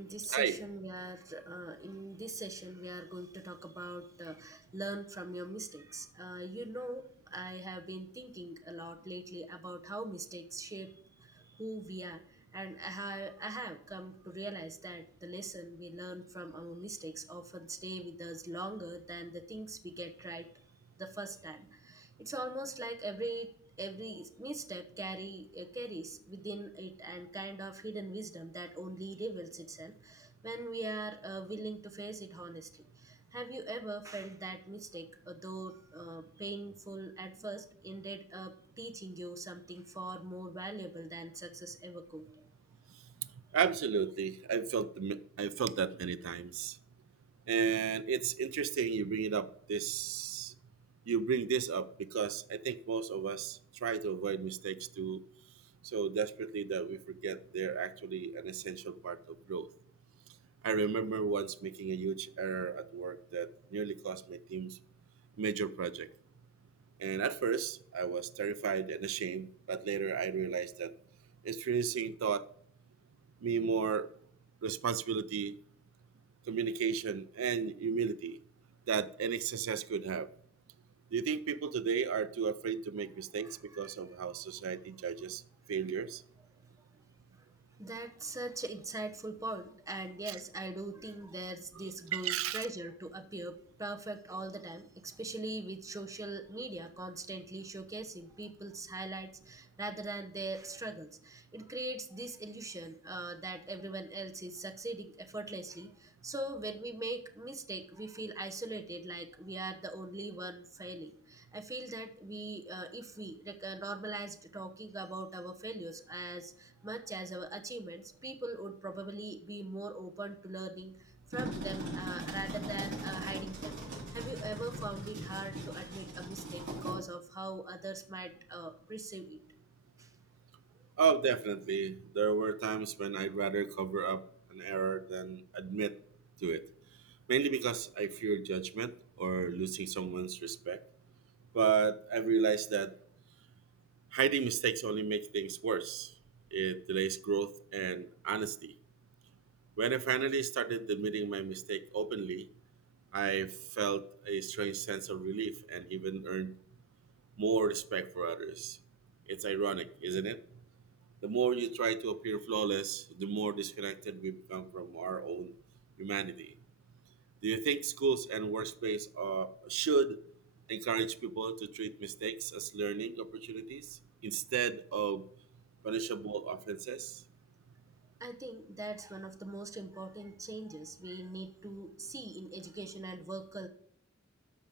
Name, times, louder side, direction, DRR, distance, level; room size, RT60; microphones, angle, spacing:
voice 1, 0.0-7.0 7.3-10.9 11.2-20.5 21.0-23.5 23.8-42.3 83.4-83.9 84.3-84.4 87.8-129.4 130.0-130.1 178.2-183.7, right 2 dB, 15° right, 7 dB, 0.9 m, -42 dB
voice 2, 43.5-46.8 47.5-50.5 51.1-55.2 55.9-59.7 60.6-64.7 65.4-66.1 67.0-70.9 71.4-72.4 73.4-74.1 74.6-75.5 76.5-78.4 78.9-80.3 81.1-83.5 83.8-85.4 85.7-86.2 90.3-90.4 92.1-92.6 131.0-134.2 134.5-135.9 136.4-136.6 137.3-138.9 139.2-140.8 141.5-142.9 144.1-146.1 146.5-148.7 149.8-152.5 153.1-153.5 153.8-156.5 157.4-158.8 159.3-160.4 161.2-165.5 166.0-166.5 167.4-170.2 170.7-173.8 174.2-175.2 175.8-177.1, right 6 dB, 90° right, 16 dB, 0.4 m, -33 dB
sound 1, 121.1-126.9, right 1 dB, 60° right, 5.3 m, -41 dB
13.0 x 5.2 x 5.1 m, 0.62 s
head